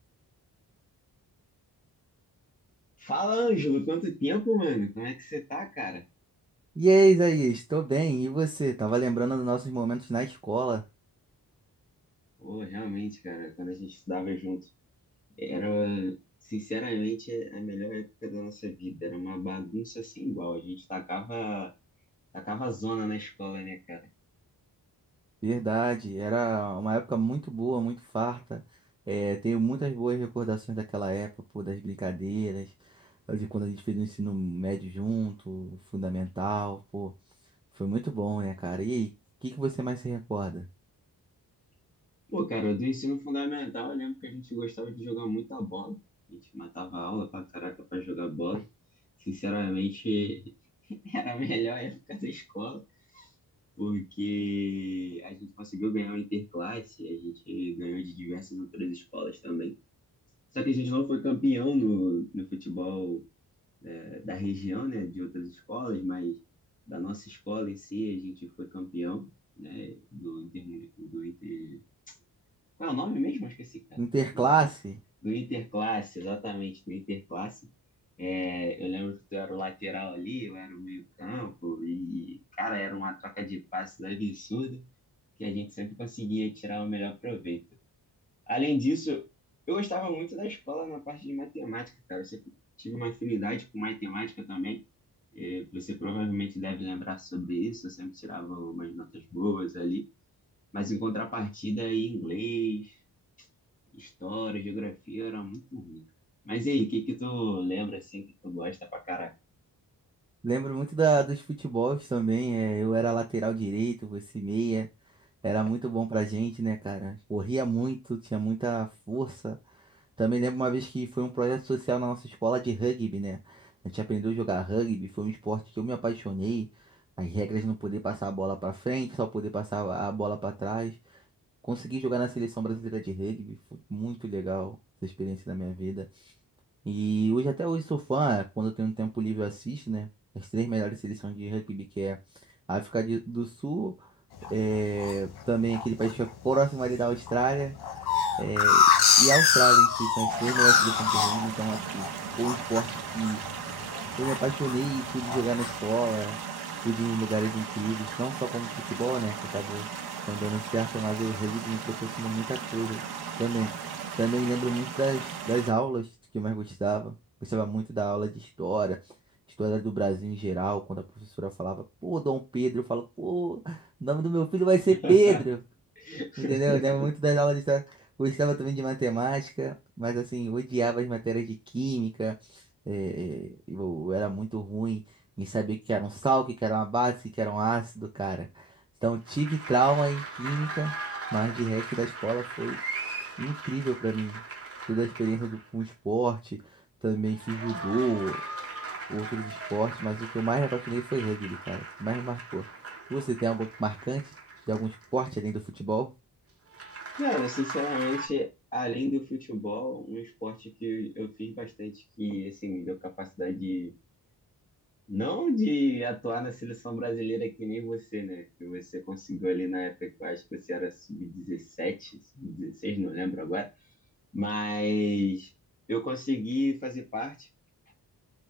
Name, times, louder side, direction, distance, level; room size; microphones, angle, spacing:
voice 1, 3.0-6.0 12.4-14.6 15.4-16.2 16.4-21.7 22.3-24.0 42.3-46.0 46.3-48.6 49.2-50.4 50.9-52.8 53.1-53.3 53.8-59.8 60.5-63.2 63.8-66.3 66.9-69.3 69.6-71.8 72.8-74.0 74.3-74.5 75.2-77.6 78.2-84.8 85.4-87.6 88.5-89.2 89.7-92.4 92.8-94.8 95.3-100.0 100.7-102.9 103.9-106.0 106.4-109.3 175.0-175.4 176.0-177.1 207.2-213.9 215.1-223.7 224.3-225.5 225.9-227.5, equal, 20° left, 1.0 m, -33 dB
voice 2, 6.8-10.8 25.4-28.6 29.1-31.3 31.5-37.1 37.7-39.1 39.4-40.6 48.5-48.6 74.0-75.0 110.4-114.9 115.4-119.6 120.2-126.7 127.2-131.0 131.7-134.8 135.0-136.3 136.9-140.1 140.3-142.2 142.7-144.1 144.5-148.8 149.2-152.1 152.4-153.4 154.2-156.4 156.8-163.0 163.4-163.7 164.2-166.1 166.3-167.2 167.4-169.1 169.6-175.6 176.4-185.0 185.4-190.9 191.3-192.8 193.4-194.4 194.9-198.4 199.1-202.7 203.1-204.3 204.7-206.1, right 3 dB, 15° right, 0.4 m, -29 dB
sound 1, 144.4-145.2 145.7-146.1 146.5-146.6 146.8-146.9 147.3-152.1 152.4-152.8 153.2-153.5 153.8-154.8 155.2-155.7, left 7 dB, 70° left, 0.6 m, -22 dB
sound 2, 150.3-165.7, right 7 dB, 70° right, 0.7 m, -37 dB
sound 3, 189.3-195.8 197.1-205.5 206.7-208.3, right 3 dB, 35° right, 0.8 m, -39 dB
3.5 x 3.5 x 3.0 m
wide cardioid pair, 180°, 40 cm